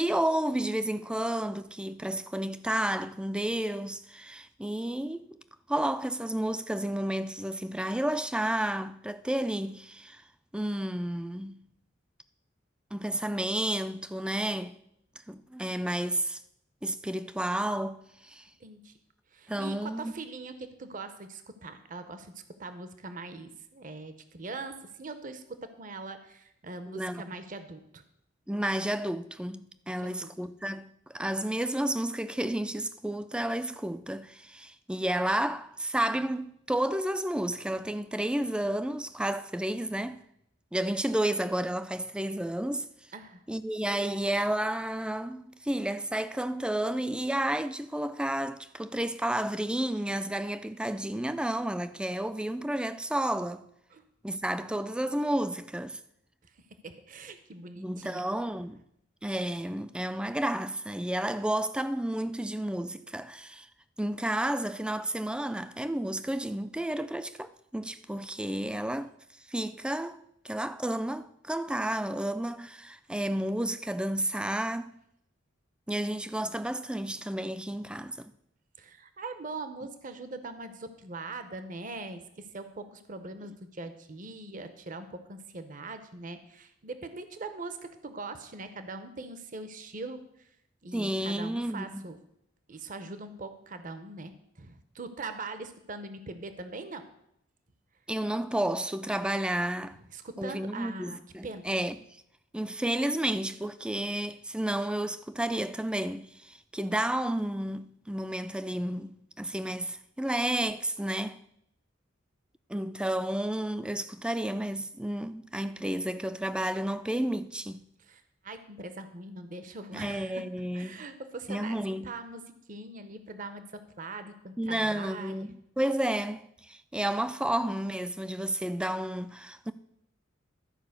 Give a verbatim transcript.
ouve de vez em quando, que para se conectar ali com Deus, e coloca essas músicas em momentos assim para relaxar, para ter ali um, um pensamento, né, é mais espiritual. Entendi. E com a tua Então, filhinha, o que que tu gosta de escutar? Ela gosta de escutar música mais é, de criança, assim, ou tu escuta com ela ah, música não, mais de adulto? mais de adulto. De Ela adulto. escuta as mesmas músicas que a gente escuta, ela escuta. E ela sabe todas as músicas. Ela tem três anos, quase três, né? Dia vinte e dois agora ela faz três anos. Ah, E aí ela, filha, sai cantando e ai de colocar, tipo, três palavrinhas, galinha pintadinha, não. Ela quer ouvir um projeto solo. E sabe todas as músicas. que bonitinha. Então, é, é uma graça. E ela gosta muito de música. Em casa, final de semana, é música o dia inteiro praticamente, porque ela fica, que ela ama cantar, ama é, música, dançar, e a gente gosta bastante também aqui em casa. Ah, é bom, a música ajuda a dar uma desopilada, né? Esquecer um pouco os problemas do dia a dia, tirar um pouco a ansiedade, né? Independente da música que tu goste, né? Cada um tem o seu estilo e cada um faz Sim. o... Isso ajuda um pouco cada um, né? Tu trabalha escutando M P B também? Não. Eu não posso trabalhar Escutando? ouvindo Ah, que música. pena. É, infelizmente, porque senão eu escutaria também. Que dá um um momento ali, assim, mais relax, né? Então eu escutaria, mas hum, a empresa que eu trabalho não permite. Ai, que empresa ruim, não deixa eu... É, o é funcionário ruim. escutar uma musiquinha ali para dar uma desaplada enquanto Não, trabalha. pois é. É uma forma mesmo de você dar um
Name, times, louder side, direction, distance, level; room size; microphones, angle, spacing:
voice 1, 0.0-5.3 5.7-10.2 10.5-11.6 12.9-14.7 15.3-16.4 16.8-18.5 19.5-20.1 26.9-27.2 28.5-40.2 40.7-42.9 43.5-53.7 54.2-56.0 57.8-58.8 59.2-63.7 64.0-69.1 69.5-70.2 70.4-74.9 75.9-78.3 90.9-92.1 98.1-100.0 100.4-102.0 102.5-111.4 112.7-117.8 119.9-121.0 121.5-122.1 124.6-129.7, right 1 dB, 5° right, 0.4 m, -31 dB
voice 2, 18.6-18.9 19.3-28.0 30.0-30.3 43.1-43.4 53.9-54.0 56.8-58.2 78.8-90.5 90.8-92.2 92.7-97.1 100.1-101.7 118.0-120.5 120.7-125.5, right 3 dB, 40° right, 0.7 m, -42 dB
12.5 x 5.0 x 6.5 m
head